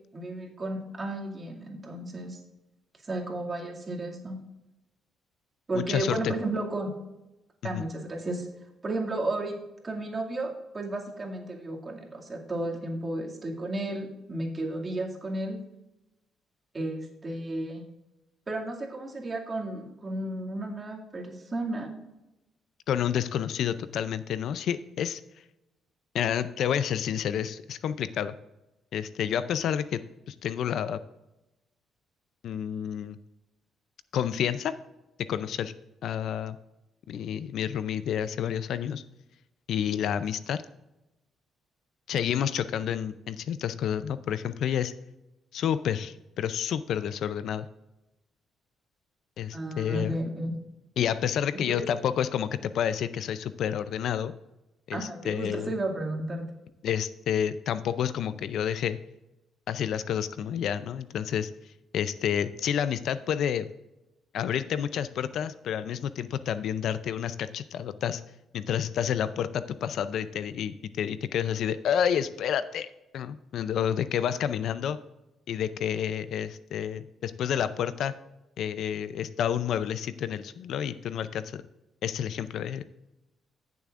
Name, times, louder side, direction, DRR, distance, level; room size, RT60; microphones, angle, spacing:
voice 1, 0.1-2.4 3.0-4.4 5.7-6.9 7.6-8.5 8.8-9.6 9.8-15.6 16.7-17.8 18.5-21.9 49.5-50.5 51.5-51.9 54.9-56.5, right 2 dB, 30° right, -1 dB, 2.3 m, -33 dB
voice 2, 5.7-6.3 7.6-7.8 22.9-25.2 26.1-28.3 28.9-30.0 30.3-31.0 32.4-33.2 34.1-34.8 35.3-35.7 36.0-36.6 37.1-39.0 39.7-40.6 42.1-44.9 45.5-47.7 49.4-50.2 51.0-54.3 54.9-55.7 56.8-59.0 59.7-61.5 61.9-63.7 64.3-68.2 68.5-75.0 75.5-78.1 78.6-81.6 82.0-82.8, left 9 dB, 75° left, 14 dB, 0.5 m, -29 dB
15.0 x 6.9 x 2.5 m, 0.96 s
cardioid pair, 90°, 0 cm